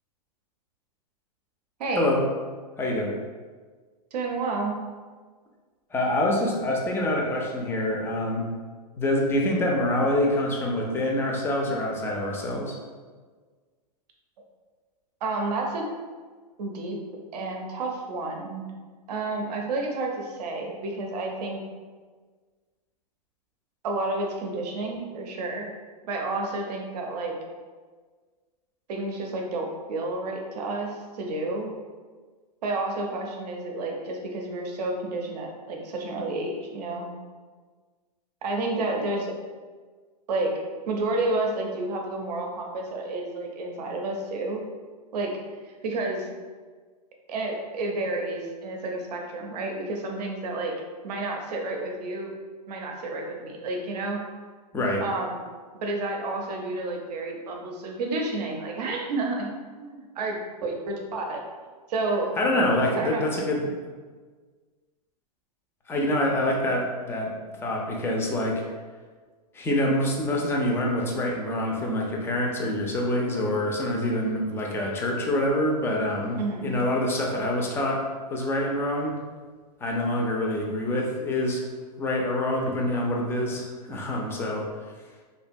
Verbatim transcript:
Hey, Hello. How you doing? doing well. Uh, I was just I was thinking about a question here. Um, does do you think that morality comes from within ourselves or outside of ourselves? Um, that's a deep and tough one. Um, I feel like it's hard to say because I think a lot of it's conditioning for sure. But I also think that like things just like don't feel right to us to do. But I also question is it like just because we're so conditioned at like such an early age, you know? I think that there's like majority of us like do have like a moral compass that is like inside of us too. Like because and it it varies and it's like a spectrum, right? Because some things that like might not sit right with you might not sit right with me, like you know. Right. Um, but is that also due to like varied levels of conditioning, like like or what you were taught? So I don't know. Like I don't th know. that's a good. Uh, you know, I, I like that that thought because like you know most most of the time you learn what's right and wrong from like your parents or your siblings or sometimes even like a church or whatever. But um, you hmm know, a lot of the stuff that I was taught was right and wrong. I no longer really agree with is right or wrong depending on what it is. Um, so.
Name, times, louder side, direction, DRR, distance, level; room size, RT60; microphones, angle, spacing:
voice 1, 2.8-3.2 5.9-8.5 9.0-12.8 54.7-55.0 62.4-63.7 65.9-67.3 67.6-68.6 69.5-78.0 78.3-79.2 79.8-81.6 82.0-84.7, left 1 dB, 10° left, -1 dB, 0.3 m, -26 dB
voice 2, 4.1-4.8 15.2-15.8 16.6-17.0 17.3-18.7 19.1-21.6 23.8-25.7 26.1-27.3 28.9-31.7 32.6-37.1 38.4-39.3 40.3-40.5 40.9-44.6 45.1-45.3 45.6-46.3 47.3-50.7 51.0-52.4 52.7-54.2 55.0-55.4 55.7-59.5 59.8-60.4 60.6-61.4 61.9-62.3 63.0-63.3 76.4-76.8, right 2 dB, 75° right, 1 dB, 0.6 m, -30 dB
2.6 x 2.2 x 2.5 m, 1.5 s
hypercardioid pair, 120°, 21 cm